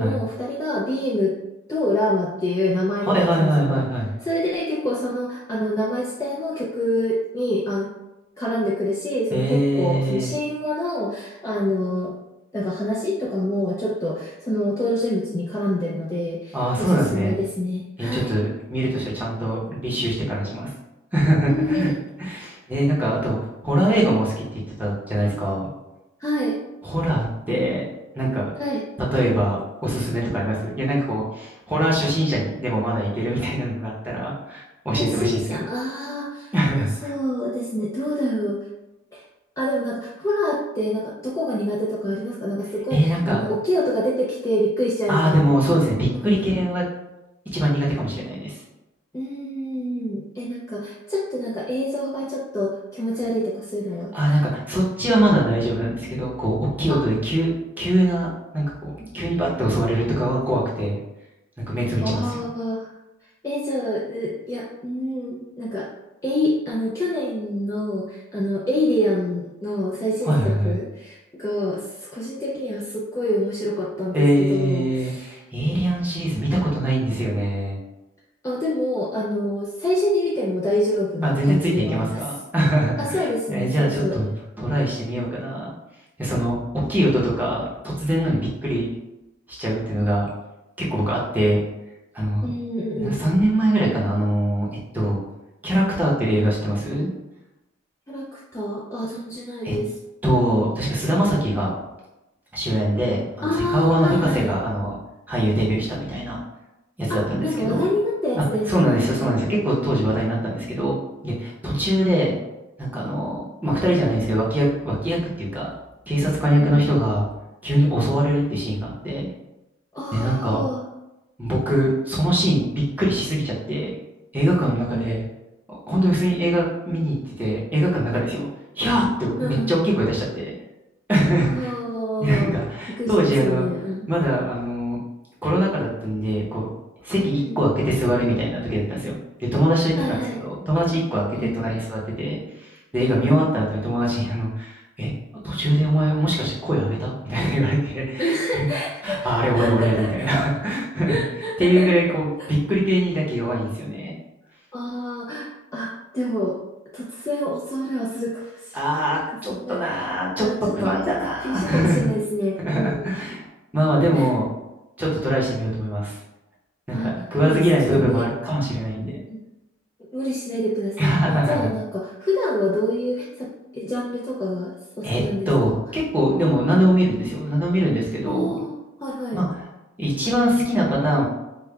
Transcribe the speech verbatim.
あの、お二人がビームとラーマっていう名前だったんですよ、その。はいはいはいはい。それで結構その、あの、名前自体も曲に、あの、絡んでくるし、その結構、そのええ神話の、あの、なんか話とかもちょっとその登場人物に絡んでるので、ああ、そうおすすめなんですね。ですね。え、ちょっとはい。見るとしたらちゃんと履修してからします。うんうん。え、なんか、あと、ホラー映画も好きって言ってたじゃないですか。はい。ホラーって、なんか、はい。例えば、おすすめとかあります？いや、なんかこう、ホラー初心者にでもまだいけるみたいなのがあったら、教えてほしい初心者、んですけど。ああ、そうですね。どうだろう。あ、でもなんか、ホラーって、なんか、どこが苦手とかありますか？なんかすごい、えー、なんか、あの、大きい音が出てきてびっくりしちゃうみああ、でたいな。もそうですね、びっくり系は一番苦手かもしれないです。うーん。え、なんか、ちょっとなんか映像がちょっと気持ち悪いとかそういうのは。ああ、なんか、そっちはまだ大丈夫なんですけど、こう、大きい音あ、で急、急な、なんかこう、急にバッて襲われるとかは怖くて、なんか目つぶちますよ。ああ。え、じゃあ、ういや、うーん、なんか、えい、あの、去年の、あの、エイリアンの最新はいはいはい。作が、個人的にはすっごい面白かったんですけど、えー、エイリアンシリーズ見たことないんですよね。あ、でも、あの、最初に見ても大丈夫あ、な全然ついていけま感じは、すか？ すあ、そうですね、えじゃそうそう。あちょっとトライしてみようかな。えその、大きい音とか、突然のにびっくりしちゃうっていうのが結構僕あって、あの、うんうんうん。さんねんまえぐらいかな、あの、えっと、キャラクターっていう映画知ってます？キャラクター、あ、存じないえっです。と、確か菅田将暉が主演で、あの、セカオワああ、のはいはい。深瀬が、あの、俳優デビューしたみたいなやつだっあ、たんでなんか話題すけど、になったやあ、つですよね。そうなんですよ、そうなんですよ。結構当時話題になったんですけど、で、途中で、なんかあの、まあ、二人じゃないんですけど、脇役、脇役っていうか、警察官役の人が急に襲われるっていうシーンがあって、で、なんか、あ僕、そのシーンびっくりしすぎちゃって、映画館の中で、本当に普通に映画見に行ってて、映画館の中ですよ、ヒャーってあ、めっちゃ大きい声出しちゃって、なんああ、か、びっくりし当時、あの、ますよね。うん。まだ、あの、コロナ禍だったんで、こう、席いっこ開けて座るみたいな時だったんですよ。で、友達と行ってはいはい。たんですけど、友達いっこ開けて隣に座ってて、で、映画見終わった後に友達に、あの、え、途中でお前もしかして声上げたみたいな言われて、あ、あれ俺俺、みたいな。っていうぐらい、こう、びっくり系にだけ弱いんですよね。ああ、あ、でも、突然襲われはするかもしれない。なんあー、ちょっとかそんな、なー、ちょっあ、ちょっと、と不安だちょっと厳しいかもしれなないですね。うん。まあまあ、でも、ちょっとトライしてみようと思います。なんか、あ、食わず嫌いの部分もあぜひぜひ、るかもしれないんで。無理しないでください。え、じゃあなんか、普段はどういうさ、ジャンルとかがお好えっきなんですと、か？結構、でも何でも見るんですよ。何でも見るんですけど、ああ、はいはい。まあ、一番好きなパターン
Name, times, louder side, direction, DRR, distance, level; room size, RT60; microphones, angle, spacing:
voice 1, 0.0-1.3 1.7-3.8 4.2-7.9 8.4-12.1 12.5-18.4 21.5-21.9 26.2-26.6 28.6-28.8 35.0-38.6 39.1-39.2 39.6-45.5 46.2-46.5 49.1-54.4 56.9-57.0 62.0-62.9 63.4-65.9 66.2-75.3 78.4-82.2 83.0-84.2 92.4-93.2 98.1-99.9 103.4-104.5 107.1-109.7 116.6-116.9 119.9-120.8 124.6-125.2 129.4-129.7 131.3-132.5 133.0-134.1 137.2-137.6 139.9-140.4 141.3-141.7 148.2-150.3 151.1-151.9 152.4-152.5 154.7-156.6 156.9-158.8 159.5-160.1 160.4-163.4 164.1-164.3 166.9-167.1 167.4-167.6 167.9-168.2 169.3-169.4 170.1-175.8 178.3-178.7 179.0-179.4, left 1 dB, 15° left, -5 dB, 0.4 m, -26 dB
voice 2, 3.1-4.1 9.3-10.3 16.5-17.4 18.0-20.7 21.1-21.9 22.2-23.4 23.6-25.7 26.8-27.8 28.1-28.5 29.1-29.6 29.8-35.6 36.5-37.1 42.9-43.4 45.1-46.8 47.5-48.6 54.1-58.3 58.5-61.0 61.7-62.4 70.2-70.7 74.1-77.8 81.2-84.3 84.6-85.7 86.2-88.8 89.6-90.2 90.8-91.6 92.1-92.5 93.0-94.7 94.9-95.2 95.6-97.1 99.6-99.7 100.2-101.7 102.5-104.9 105.3-106.4 107.0-107.9 108.4-111.0 111.2-112.4 112.8-115.7 116.1-117.3 117.6-119.3 120.1-120.6 121.4-122.6 123.0-123.9 124.3-125.2 125.7-128.5 128.8-130.5 131.1-131.7 132.2-133.7 134.1-135.0 135.4-136.7 137.0-145.1 145.4-148.7 149.0-151.2 151.6-154.1 158.7-160.5 160.7-162.1 162.6-163.5 163.7-164.5 165.0-166.2 166.9-169.2 171.0-171.7 175.0-175.2 175.5-178.6 179.3-179.7 180.0-181.2, right 1 dB, 10° right, -5 dB, 0.7 m, -22 dB
5.0 x 2.1 x 2.3 m, 0.98 s
head